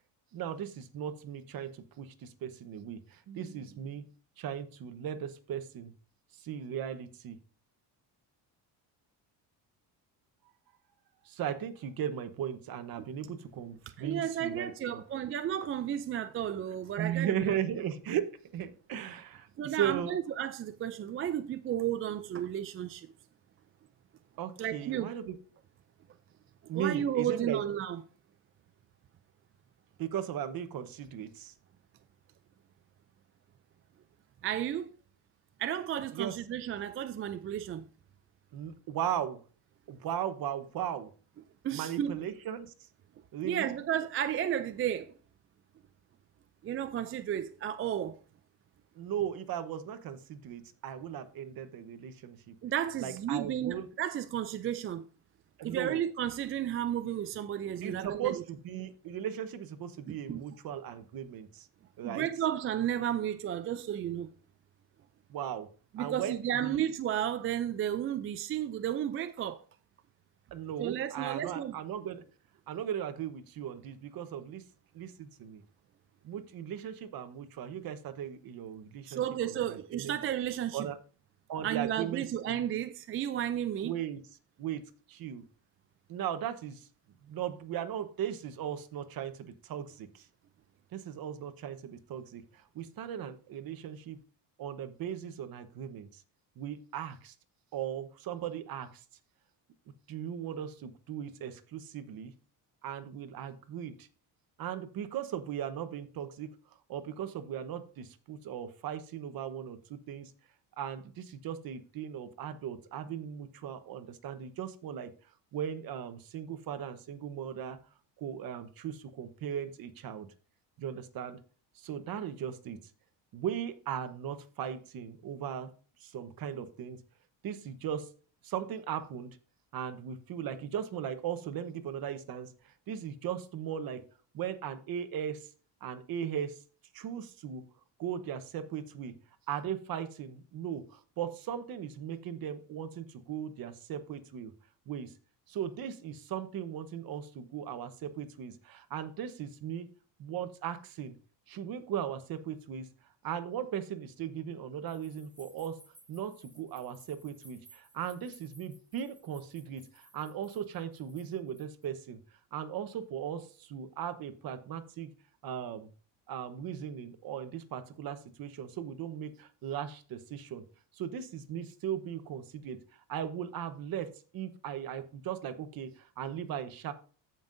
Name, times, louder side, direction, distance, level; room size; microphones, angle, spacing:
voice 1, 0.3-4.0 4.4-5.9 6.4-7.4 11.2-15.0 17.0-20.2 24.4-25.4 26.7-27.6 30.0-31.5 36.1-36.4 38.5-39.4 39.9-41.1 41.7-42.9 43.3-43.7 48.9-52.5 53.0-53.9 55.6-56.0 57.8-61.7 62.0-62.3 65.3-65.7 66.0-66.8 70.5-72.2 72.7-74.6 74.9-75.6 76.2-80.2 80.7-81.0 81.5-82.7 83.8-84.2 84.6-84.8 85.1-85.4 86.1-86.9 87.2-90.3 90.9-94.2 94.6-96.2 96.6-97.3 97.7-99.0 100.1-102.3 102.8-104.1 104.6-106.5 106.9-110.3 110.8-115.1 115.5-117.8 118.2-120.3 120.8-121.4 121.7-122.8 123.3-125.7 126.0-127.0 127.4-128.1 128.4-129.4 129.7-134.0 134.3-135.5 135.8-136.6 136.9-137.6 138.0-139.2 139.5-144.5 144.9-145.1 145.5-149.9 150.2-151.1 151.5-152.9 153.2-155.8 156.1-162.2 162.5-165.1 165.4-165.9 166.3-170.6 170.9-176.9, right 9 dB, 55° right, 1.1 m, -37 dB
voice 2, 14.0-17.5 19.6-23.1 24.6-25.2 26.7-28.0 34.4-34.9 35.6-37.9 41.6-42.2 43.4-45.1 46.6-48.2 52.6-55.0 55.6-58.3 60.3-60.4 62.0-64.3 65.9-69.6 70.8-71.7 79.1-80.9 81.6-84.0, right 10 dB, 30° right, 0.4 m, -33 dB
sound 1, 154.9-161.9, right 2 dB, 10° right, 2.5 m, -59 dB
15.0 x 5.6 x 2.6 m
cardioid pair, 130°, 43 cm